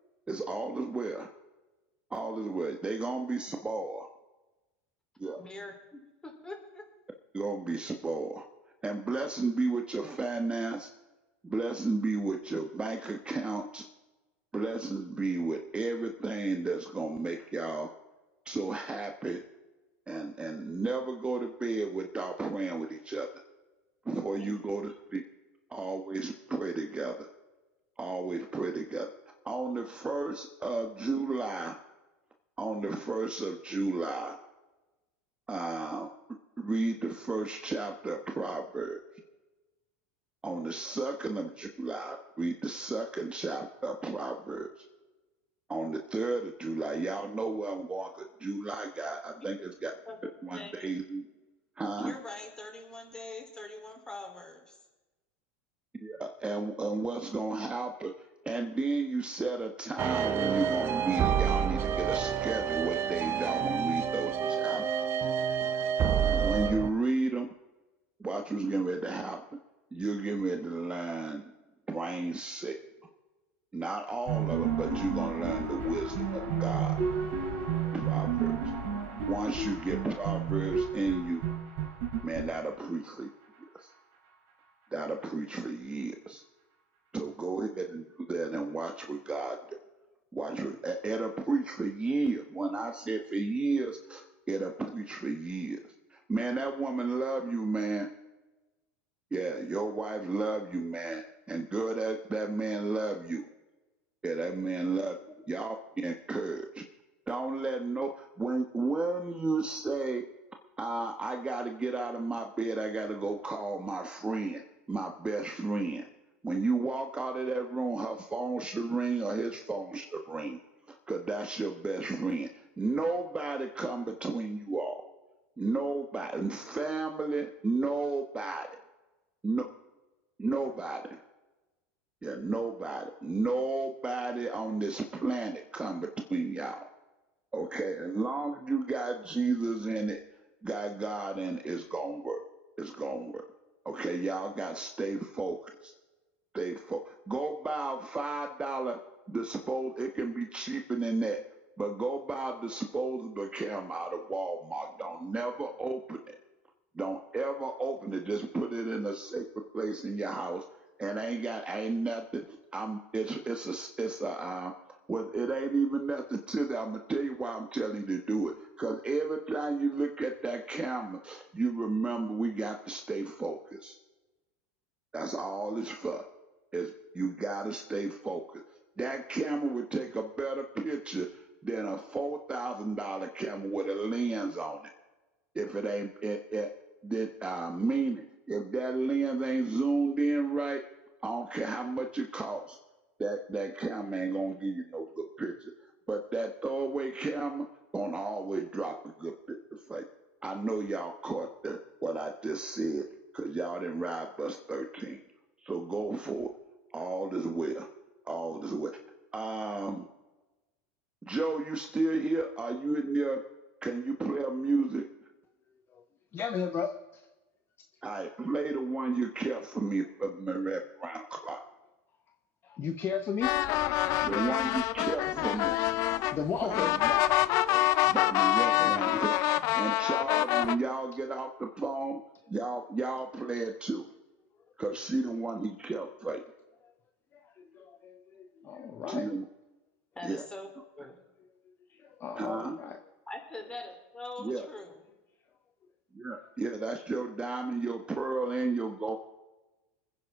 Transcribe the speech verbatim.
It's all is well. All is well. They gonna be spoiled. Yeah. They're gonna be spoiled. And blessing be with your finance. Blessing be with your bank accounts. Blessings be with everything that's gonna make y'all so happy. And and never go to bed without praying with each other. Before you go to sleep, always pray together. Always pray together. On the first of July, on the first of July, uh, read the first chapter of Proverbs. On the second of July, read the second chapter of Proverbs. On the third of July, y'all know where I'm going because July got, I think it's got thirty-one days. Huh? You're right, thirty-one days, thirty-one Proverbs. Yeah, and, and what's going to happen. And then you set a time when you're going to read it. Y'all need to get a schedule what days y'all going to read those. When you read them, watch what's getting ready to happen. You're getting ready to learn brain sick. Not all of them, but you're going to learn the wisdom of God. Proverbs. Once you get Proverbs in you, man, that'll preach for years. That'll preach for years. So go ahead and do that and watch what God does. Watch what, it'll preach for years. When I said for years, it'll preach for years. Man, that woman love you, man. Yeah, your wife love you, man. And girl, that, that man love you. Yeah, that man love you. Y'all be encouraged. Don't let no, when, when you say, uh, I got to get out of my bed, I got to go call my friend, my best friend. When you walk out of that room, her phone should ring or his phone should ring, because that's your best friend. Nobody come between you all. Nobody. Family, nobody. No, nobody. Yeah, nobody. Nobody on this planet come between y'all. Okay? As long as you got Jesus in it, got God in it, it's going to work. It's going to work. Okay? Y'all got to stay focused. Stay focused. Go buy a five dollar disposable. It can be cheaper than that. But go buy a disposable camera out of Walmart. Don't never open it. Don't ever open it. Just put it in a sacred place in your house. And ain't got ain't nothing. I'm it's it's a it's a uh well it ain't even nothing to that. I'm gonna tell you why I'm telling you to do it. Cause every time you look at that camera, you remember we got to stay focused. That's all it's for. Is you gotta stay focused. That camera would take a better picture than a four thousand dollar camera with a lens on it. If it ain't it it that uh meaning if that lens ain't zoomed in right, I don't care how much it costs, that, that camera ain't gonna give you no good picture. But that throwaway camera gonna always drop a good picture for you. I know y'all caught the, what I just said, because y'all didn't ride bus thirteen. So go for it. All is well. All is well. Um, Joe, you still here? Are you in there? Can you play a music? Yeah, I'm here, bro. All right, play the one you kept for me for Marette Brown Clock. You care for me? The one you kept for me. The one, okay. By Marette Brown Clock. And Charles, when y'all get off the phone, y'all y'all play it too. Because she the one he kept for you. All right. She, that yeah. is so true. All huh? right. I said that is so yeah. true. Yeah, yeah, that's your diamond, your pearl, and your gold.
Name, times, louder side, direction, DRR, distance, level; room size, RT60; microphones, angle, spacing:
voice 1, 0.3-1.3 2.1-4.1 5.2-5.4 7.3-8.4 8.8-10.9 11.4-13.9 14.5-17.9 18.4-19.4 20.1-23.3 24.0-25.2 25.7-27.3 28.0-29.1 29.4-31.8 32.6-34.4 35.5-36.1 36.6-39.0 40.4-44.8 45.7-49.9 50.4-51.3 51.8-52.2 56.0-58.1 58.4-64.3 64.6-64.8 66.3-67.5 68.2-69.4 69.9-71.5 71.9-72.7 73.7-77.0 77.9-78.7 79.3-81.4 82.2-83.3 83.8-83.9 84.9-86.4 87.1-89.8 90.3-95.8 96.1-98.1 99.3-103.4 104.2-105.2 105.5-105.8 106.0-106.8 107.3-110.2 110.8-114.6 114.9-116.1 116.4-120.6 120.9-124.9 125.6-128.7 129.4-129.7 130.4-131.2 132.2-136.9 137.5-140.2 140.6-142.4 142.8-143.4 143.8-145.9 146.5-149.0 149.3-151.4 151.8-156.3 156.9-159.4 159.7-160.6 161.0-164.7 165.1-168.5 168.8-174.0 175.1-176.2 176.7-178.6 179.0-184.9 185.5-186.7 187.0-190.8 191.2-192.8 193.2-195.7 196.1-197.7 197.9-200.0 200.4-203.1 203.3-205.2 205.6-206.5 206.9-207.9 208.2-208.9 209.3-210.1 211.3-213.4 213.8-215.1 218.0-221.6 224.2-225.8 226.6-227.2 228.1-229.4 229.7-232.2 232.5-234.1 234.8-236.4 239.1-239.4 240.2-240.4 242.3-242.8 244.4-244.7 246.1-249.2, right 3 dB, 15° right, 4 dB, 1.1 m, -33 dB
voice 2, 5.4-6.9 24.4-24.6 50.1-50.9 52.0-54.8 105.3-105.4 240.2-240.7 241.0-241.2 243.3-245.0, left 2 dB, 10° left, 2 dB, 3.4 m, -44 dB
sound 1, 60.0-66.9, right 8 dB, 35° right, 0.8 m, -29 dB
sound 2, 74.3-83.1, right 7 dB, 65° right, 4.0 m, -32 dB
voice 3, 216.3-216.9 222.6-223.5 226.3-227.4 228.8-229.0 237.3-237.5 237.7-239.3 242.0-243.0, left 6 dB, 35° left, 6 dB, 0.9 m, -35 dB
sound 3, 223.4-230.8, left 16 dB, 55° left, 0.5 m, -26 dB
26.0 x 10.0 x 3.6 m, 1.1 s
supercardioid pair, 105°, 7 cm